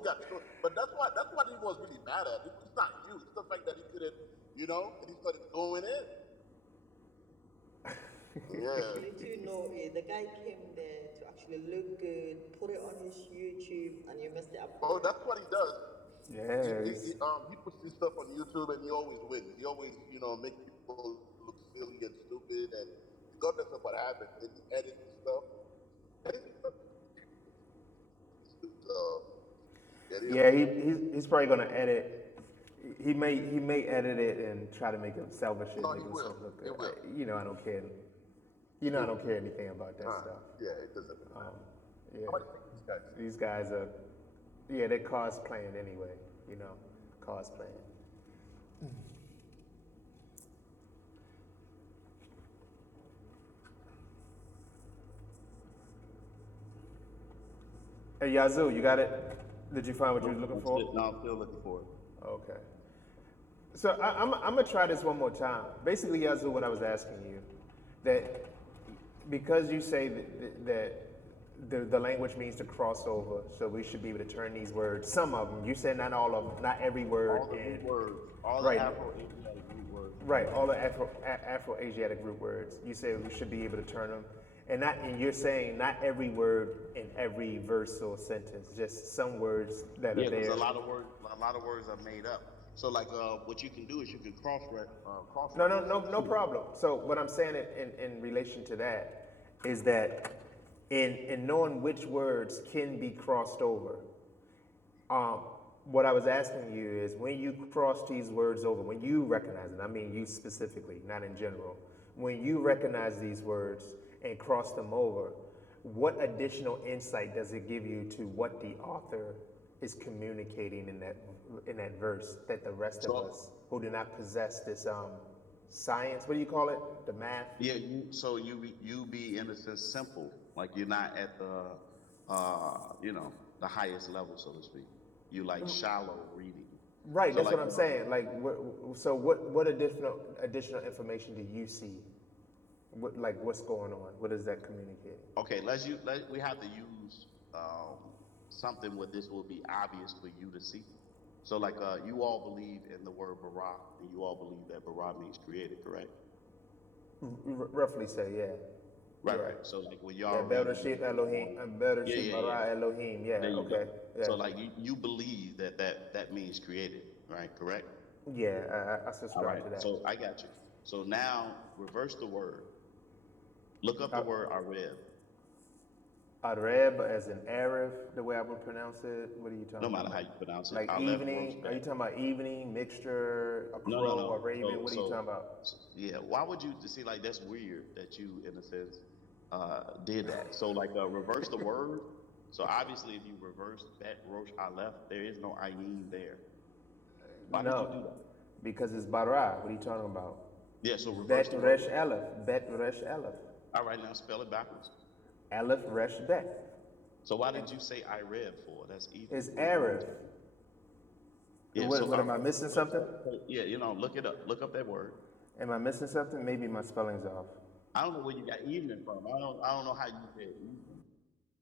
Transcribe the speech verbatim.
got destroyed. But that's what that's what he was really mad at. It's not you. It's the fact that he couldn't, you know, and he started going in. Yeah. Did you know the guy came there to actually look good, put it on his YouTube, and you messed it up? Oh, that's what he does. Yeah. He, he, um, he puts his stuff on YouTube, and he always wins. He always, you know, make people look silly and stupid, and regardless of what happens, and he edits his stuff. So, yeah, he, he's he's probably gonna edit. He may he may edit it and try to make it selfish it. No, he will. Look good. will. You know, I don't care. You know, I don't care anything about that uh, stuff. Yeah, it doesn't matter. Um, yeah, these guys? these guys are, yeah, they're cosplaying anyway. You know, cosplaying. Hey, Yazoo, you got it? Did you find what you were looking for? No, I'm still looking for it. Okay. So I, I'm, I'm gonna try this one more time. Basically, Yazoo, what I was asking you, that because you say that, that the, the language means to cross over, so we should be able to turn these words, some of them, you said not all of them, not every word. All the and, words, all right, the Afro-Asiatic root words. Right, all the Afro, Afro-Asiatic root words. You said we should be able to turn them. And, not, and you're saying not every word in every verse or sentence, just some words that yeah, are there. Yeah, a lot of words, a lot of words are made up. So, like, uh, what you can do is you can cross uh, cross. No, no, no, no problem. So, what I'm saying in, in relation to that is that in in knowing which words can be crossed over, um, what I was asking you is when you cross these words over, when you recognize it, I mean you specifically, not in general, when you recognize these words and cross them over, what additional insight does it give you to what the author is communicating in that in that verse that the rest so, of us who do not possess this um science, what do you call it, the math? Yeah, you, so you be, you be in a sense simple, like you're not at the uh you know the highest level, so to speak. You like shallow reading. Right, so that's like, what I'm saying. Like, what, so what what additional additional information do you see? What, like, what's going on? What is that communicating? Okay, let's use, let, we have to use um, something where this will be obvious for you to see. So, like, uh, you all believe in the word bara, and you all believe that bara means created, correct? R- roughly say, yeah. Right, yeah. right. So, like, when y'all... Yeah, Bereshit Elohim, Bereshit yeah, yeah, bara yeah. Elohim, yeah, okay. Yeah. So, like, you, you believe that, that that means created, right, correct? Yeah, I, I subscribe right. to that. So, I got you. So, now, reverse the word. Look up the uh, word Areb. Areb as in Arif, the way I would pronounce it. What are you talking about? No matter about? how you pronounce it. Like I'll evening? Are you talking about evening, mixture, a crow, no, no, no. a raven? So, what are so, you talking about? Yeah, why would you see, like, that's weird that you, in a sense, uh, did that. So, like, uh, reverse the word. So, obviously, if you reverse Bet Rosh Aleph, there is no ayin there. Why no, did you do that? Because it's bara. What are you talking about? Yeah, so reverse Bet Resh Aleph. Bet Resh Aleph. All right, now spell it backwards. Aleph Resh Bet. So why did you say Areb for? That's easy. It's Arab. Yeah, what, so what am I missing something? Yeah, you know, look it up. Look up that word. Am I missing something? Maybe my spelling's off. I don't know where you got evening from. I don't. I don't know how you said evening.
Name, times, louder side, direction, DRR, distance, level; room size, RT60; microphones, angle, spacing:
voice 1, 0.0-3.2 3.5-4.1 4.6-4.9 5.2-6.0 8.4-9.0 14.8-15.8 16.6-17.6 17.8-20.5 20.9-22.9 23.4-24.1 24.4-24.9 25.2-25.4 26.2-26.4 28.6-29.2 30.1-30.4 35.8-36.3 36.6-36.9 38.9-39.1 40.0-40.3 40.6-41.5 42.3-42.4 42.9-43.0, left 3 dB, 35° left, 12 dB, 1.6 m, -38 dB
voice 2, 7.8-8.2 8.5-8.6 16.3-17.0 29.9-32.0 32.8-36.1 36.4-37.9 38.8-40.4 41.3-41.6 42.1-42.4 43.2-43.9 44.7-46.2 46.5-46.8 47.2-47.8 48.8-49.0 56.6-60.8 62.2-62.7 63.7-67.6 68.0-70.9 71.2-77.8 78.6-78.9 80.2-84.3 84.7-86.7 86.9-90.6 95.6-99.1 99.6-100.3 100.9-104.0 105.1-105.4 105.9-111.7 112.2-113.8 114.2-115.3 115.8-119.3 119.8-123.3 123.7-125.2 125.7-126.8 127.1-127.5 135.6-135.7 137.0-142.0 142.9-145.2 157.2-158.6 159.3-159.5 160.3-163.8 164.2-164.3 168.3-169.8 174.1-174.2 176.4-179.9 180.7-183.7 183.9-185.4 197.2-197.9 198.6-200.3 201.3-203.3 205.5-206.4 209.3-210.0 211.8-213.0 215.6-217.4, left 2 dB, 15° left, 7 dB, 3.1 m, -34 dB
voice 3, 8.8-15.0, right 5 dB, 55° right, 5 dB, 4.8 m, -43 dB
voice 4, 60.2-61.8 65.6-65.7 71.3-71.4 77.3-80.5 87.1-87.2 90.1-92.4 92.8-95.7 96.2-96.4 123.0-123.2 127.6-131.8 132.3-133.3 133.6-134.9 135.3-136.7 137.3-137.9 145.4-147.2 147.5-148.1 148.5-150.8 151.4-156.1 159.2-161.0 161.3-161.6 162.0-162.6 163.4-163.8 164.2-167.0 167.3-167.8 169.3-170.5 170.8-172.6 173.8-175.0 179.8-181.8 183.8-185.2 185.6-188.9 189.5-192.0 192.5-196.4 197.5-198.2 200.8-201.9 203.7-204.8 207.2-210.3 211.7-215.1 217.9-221.0, left 10 dB, 80° left, 15 dB, 1.2 m, -38 dB
28.0 x 24.5 x 8.2 m, 1.2 s
supercardioid pair, 60°, 14 cm